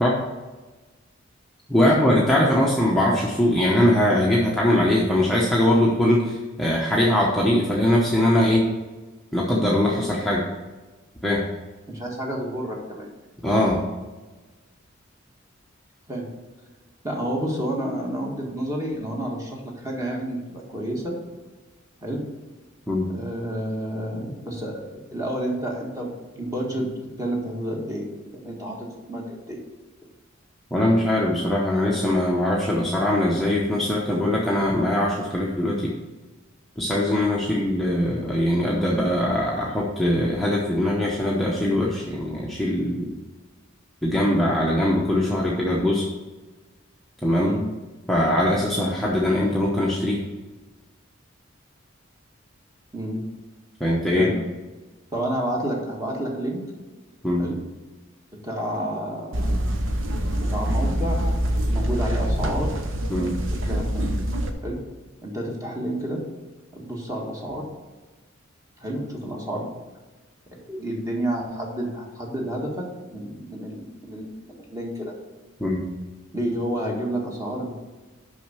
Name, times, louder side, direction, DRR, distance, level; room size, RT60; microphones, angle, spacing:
voice 1, 1.7-8.7 9.3-10.4 11.2-11.4 13.4-13.8 22.9-23.1 30.7-35.9 36.8-43.1 44.0-46.0 47.2-47.5 48.1-50.2 53.8-54.3 57.2-57.5 63.1-63.4 75.6-75.9, left 1 dB, ahead, -5 dB, 0.9 m, -21 dB
voice 2, 11.9-13.1 16.1-16.3 17.0-21.2 22.0-22.2 23.1-26.1 26.3-26.9 27.2-28.1 28.4-29.6 47.4-47.6 52.9-53.2 54.1-54.3 55.1-56.6 57.4-57.5 58.4-59.5 60.4-61.3 61.6-62.7 63.7-64.0 64.6-64.8 65.2-66.2 66.7-67.6 68.8-69.7 70.7-74.3 74.7-75.1 76.3-77.7, right 1 dB, 15° right, -1 dB, 1.6 m, -30 dB
sound 1, 59.3-64.5, right 1 dB, 75° right, 1.0 m, -25 dB
6.4 x 5.5 x 6.6 m, 1.2 s
head